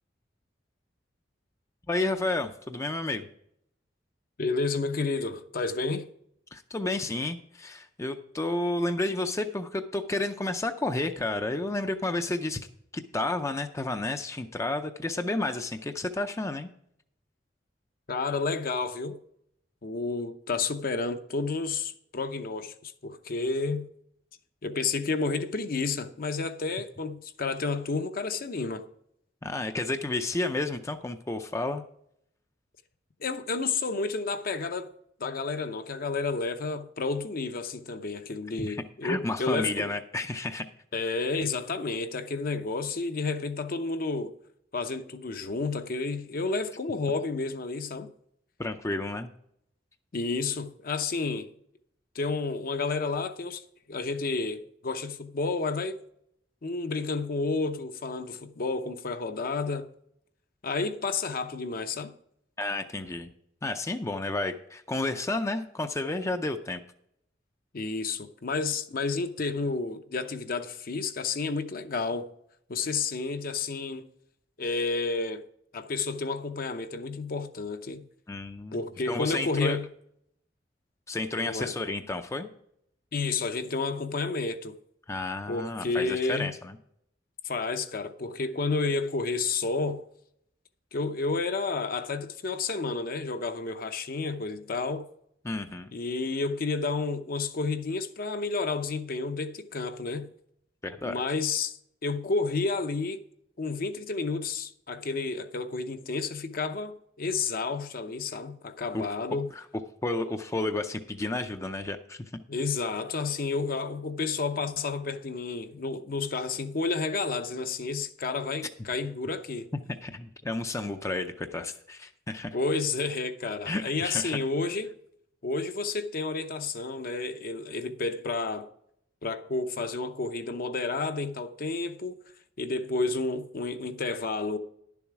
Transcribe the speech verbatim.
Aí, Rafael, tudo bem, meu amigo? Beleza, meu querido? Tais bem? Tô bem, sim. Eu tô lembrei de você porque eu tô querendo começar a correr, cara. Eu lembrei que uma vez você disse que, que tava, né? Tava nessa, tinha entrado. Eu queria saber mais, assim, o que que você tá achando, hein? Cara, legal, viu? O, tá superando todos os prognósticos, porque eu pensei que ia morrer de preguiça, mas é até quando o cara tem uma turma, o cara se anima. Ah, quer dizer que vicia mesmo, então, como o povo fala? Eu, eu não sou muito da pegada da galera, não, que a galera leva para outro nível, assim também. Aquele de. Eu, Uma eu família, levo. né? É, exatamente, aquele negócio e de repente tá todo mundo fazendo tudo junto, aquele. Eu levo como hobby mesmo ali, sabe? Tranquilo, né? Isso, assim, tem um- uma galera lá, tem uns, a gente gosta de futebol, aí vai um brincando com o outro, falando do futebol, como foi a rodada. Aí passa rápido demais, sabe? Ah, entendi. Ah, assim é bom, né? Vai conversando, né? Quando você vê, já deu tempo. Isso. Mas, mas em termos de atividade física, assim, é muito legal. Você sente, assim, é, a pessoa ter um acompanhamento é muito importante, Hum. porque Então quando você eu entrou, corria, você entrou em como é? assessoria, então, foi? Isso, a gente tem um acompanhamento, Ah, faz a diferença, porque né? faz, cara, porque quando eu ia correr só, que eu, eu era atleta de final de semana, né? Jogava meu rachinha, coisa e tal. Uhum. E eu queria dar um- umas corridinhas para melhorar o desempenho dentro de campo, né? Verdade. Mas eu corria ali com vinte, trinta minutos, aquele, aquela corrida intensa, eu ficava exausto ali, sabe? O, fô- Acabado. o, fôlego, o fôlego, assim pedindo ajuda, né, já. Exato, assim, eu, a- o pessoal passava perto de mim no- nos carros assim, com o olho arregalado, dizendo assim, esse cara vai cair duro aqui. Chama o SAMU pra ele, coitado. Pois é, cara. Aí assim, hoje, hoje você tem orientação, né? Ele, ele pede para para fazer uma corrida moderada em tal tempo e depois um, um, um intervalo.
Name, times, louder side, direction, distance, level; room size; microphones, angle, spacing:
voice 1, 1.9-3.3 6.5-12.6 12.9-16.7 29.4-31.8 38.6-38.8 39.0-40.7 48.6-49.3 62.6-63.3 63.6-66.8 78.3-78.8 79.1-79.8 81.1-82.5 85.1-86.8 95.4-95.9 100.8-101.2 108.9-109.1 109.5-109.6 110.0-112.3 120.0-122.6 123.7-124.4, left 2 dB, 15° left, 0.5 m, -31 dB
voice 2, 4.4-6.1 18.1-19.2 19.8-23.9 24.6-28.9 33.2-34.9 35.2-39.9 40.9-44.4 44.7-48.1 50.1-51.5 52.1-53.6 53.9-56.0 56.6-59.9 60.6-62.1 67.7-72.3 72.7-74.1 74.6-75.4 75.7-78.0 78.7-79.9 81.5-81.8 83.1-84.8 85.5-86.5 87.4-90.0 90.9-95.1 95.9-100.3 101.0-101.8 102.0-103.2 103.6-109.5 112.5-119.7 122.5-124.9 125.4-128.7 129.2-132.2 132.6-134.6, left 3 dB, 50° left, 0.7 m, -31 dB
11.0 x 7.1 x 4.7 m
head